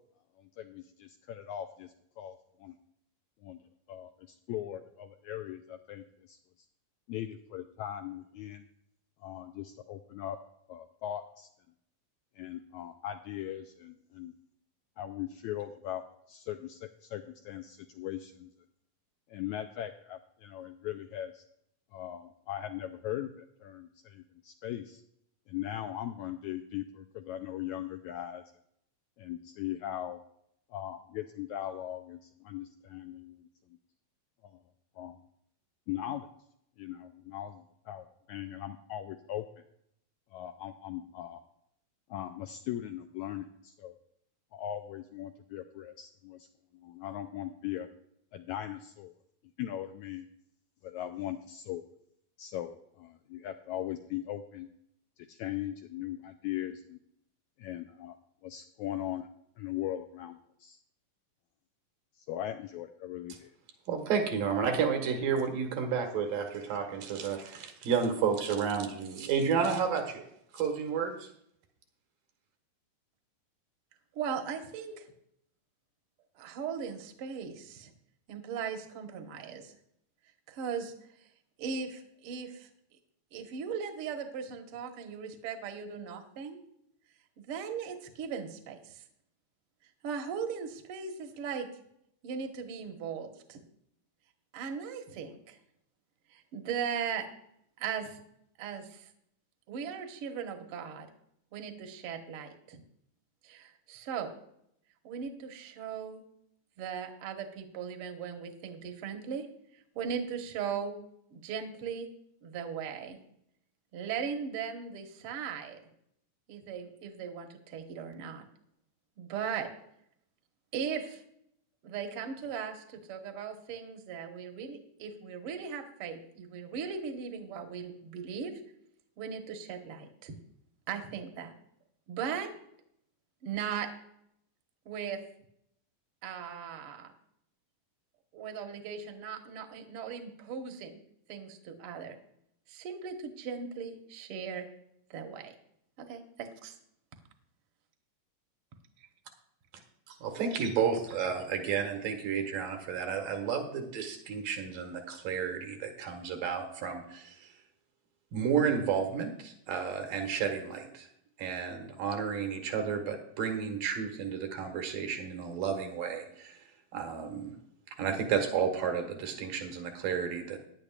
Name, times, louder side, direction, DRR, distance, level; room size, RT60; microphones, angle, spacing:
voice 1, 0.4-2.7 3.4-3.6 3.9-6.4 7.1-8.7 9.2-10.4 10.7-11.5 12.4-14.3 15.0-18.5 19.3-21.4 21.9-25.0 25.5-28.4 29.2-30.2 30.7-33.5 35.0-35.2 35.9-36.3 36.8-39.5 40.3-41.4 42.1-43.9 44.5-46.5 46.7-47.9 48.3-49.1 49.6-50.3 50.8-51.8 52.4-54.7 55.3-57.0 57.6-58.2 58.4-59.3 59.6-60.8 62.2-63.5, left 12 dB, 85° left, 6 dB, 1.6 m, -39 dB
voice 2, 63.9-70.2 70.5-71.3 150.1-157.5 158.3-161.1 161.4-166.6 166.9-167.5 167.9-170.6, right 6 dB, 80° right, 4 dB, 3.1 m, -31 dB
voice 3, 74.1-75.1 76.3-77.9 78.3-79.7 80.5-80.9 81.6-82.7 83.3-86.6 87.5-89.0 90.0-91.7 92.2-93.6 94.5-95.6 96.3-97.3 97.8-98.2 98.6-99.1 99.7-101.1 101.5-102.8 103.4-104.3 105.0-106.2 106.8-109.5 109.9-111.0 111.3-112.1 112.4-113.2 113.9-115.8 116.5-118.4 119.2-119.7 120.7-121.2 121.8-128.6 129.2-130.4 130.9-131.5 132.1-132.5 133.4-133.9 134.8-135.2 136.2-137.1 138.3-141.0 141.3-142.2 142.7-144.7 145.1-145.5 146.0-146.7, right 7 dB, 60° right, 5 dB, 1.6 m, -38 dB
17.0 x 10.5 x 2.4 m, 0.73 s
omnidirectional pair, 3.9 m